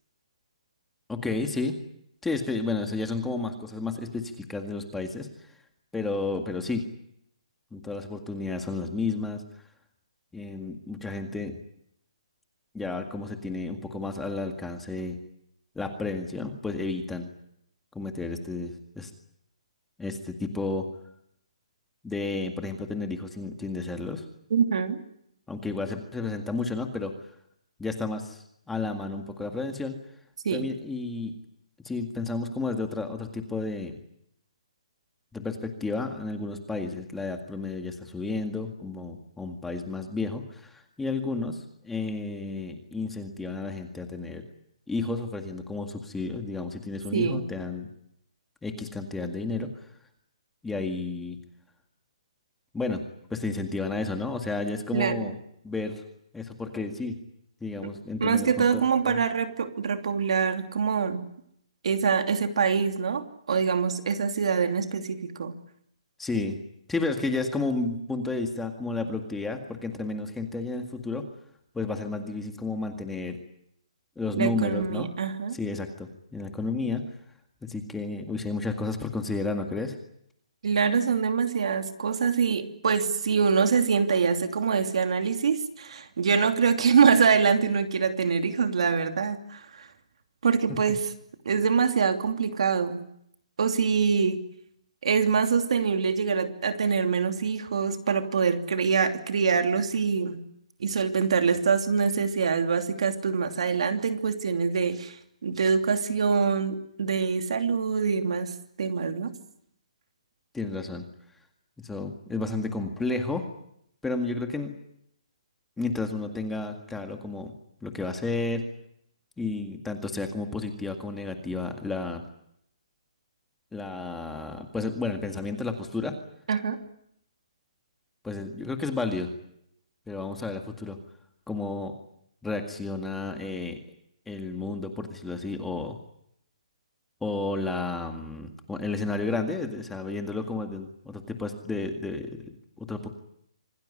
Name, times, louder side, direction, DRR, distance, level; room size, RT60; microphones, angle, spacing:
voice 1, 1.1-1.8 2.2-5.3 5.9-6.8 7.7-9.4 10.3-11.6 12.7-15.2 15.8-17.3 18.0-19.1 20.0-20.9 22.0-24.2 25.5-27.1 27.8-30.0 30.5-31.4 31.8-34.0 35.3-44.4 44.9-47.9 48.6-49.7 50.6-51.4 52.7-53.0 53.3-55.4 55.6-56.0 56.3-57.2 57.6-59.2 66.2-66.6 66.9-71.3 71.7-73.4 74.2-75.1 75.5-77.0 77.6-80.0 110.5-111.0 111.8-113.5 114.0-114.7 115.8-117.5 117.8-118.6 119.4-122.2 123.7-126.2 128.2-129.3 130.1-131.0 131.5-131.9 132.4-133.8 134.3-136.0 137.2-142.5 142.8-143.1, left 3 dB, 5° left, 4 dB, 2.0 m, -32 dB
voice 2, 24.5-25.0 30.4-30.7 47.1-47.5 54.9-55.3 57.8-57.9 58.2-61.2 61.8-65.6 74.4-75.6 80.6-89.9 90.4-91.1 91.4-93.1 93.6-94.5 95.0-100.4 100.8-105.1 105.4-109.3 126.5-126.8, right 6 dB, 65° right, 6 dB, 2.8 m, -25 dB
26.5 x 18.0 x 9.9 m, 0.73 s
hypercardioid pair, 170°, 3 cm